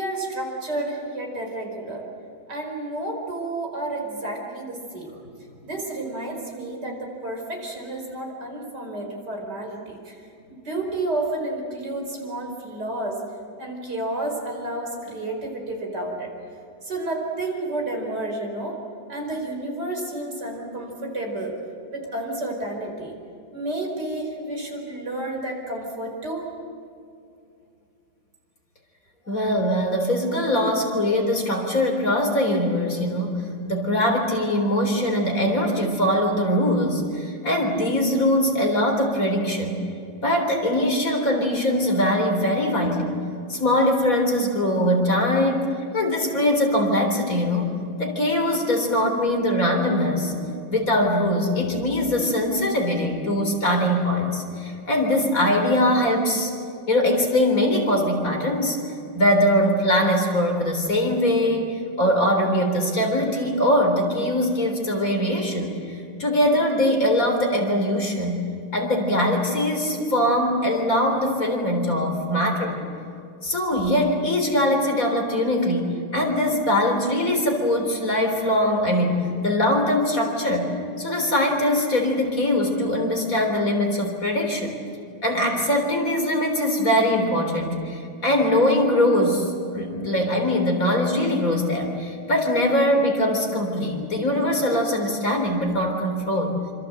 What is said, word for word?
They are structured yet irregular, and no two are exactly the same. This reminds me that the perfection is not uniformity. Beauty often includes small flaws, and chaos allows creativity without it. So nothing would emerge, you know, and the universe seems uncomfortable with uncertainty. Maybe we should learn that comfort too. Well, well, the physical laws create the structure across the universe, you know. The gravity, motion, and the energy follow the rules, and these rules allow the prediction. But the initial conditions vary very widely. Small differences grow over time, and this creates a complexity, you know. The chaos does not mean the randomness without rules, it means the sensitivity to starting points. And this idea helps, you know, explain many cosmic patterns, whether planets work the same way, or order give the stability, or the chaos gives the variation. Together they allow the evolution, and the galaxies form along the filament of matter. So, yet each galaxy developed uniquely, and this balance really supports lifelong, I mean, the long term structure. So, the scientists study the chaos to understand the limits of prediction, and accepting these limits is very important. And knowing grows, like, I mean, the knowledge really grows there, but never becomes complete. The universe allows understanding but not control.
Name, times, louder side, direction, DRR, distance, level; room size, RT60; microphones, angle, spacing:
voice 1, 0.0-2.0 2.5-5.1 5.6-13.2 13.6-16.3 16.8-18.8 19.1-21.6 21.9-23.2 23.5-26.5, right 2 dB, 55° right, 1 dB, 5.7 m, -31 dB
voice 2, 29.3-39.8 40.2-43.1 43.5-45.7 45.9-47.7 48.0-50.3 50.7-56.5 56.9-58.8 59.1-68.5 68.7-72.8 73.4-84.8 85.2-96.6, left 1 dB, 45° left, 2 dB, 4.1 m, -22 dB
27.5 x 26.5 x 7.9 m, 2.5 s
omnidirectional pair, 2.1 m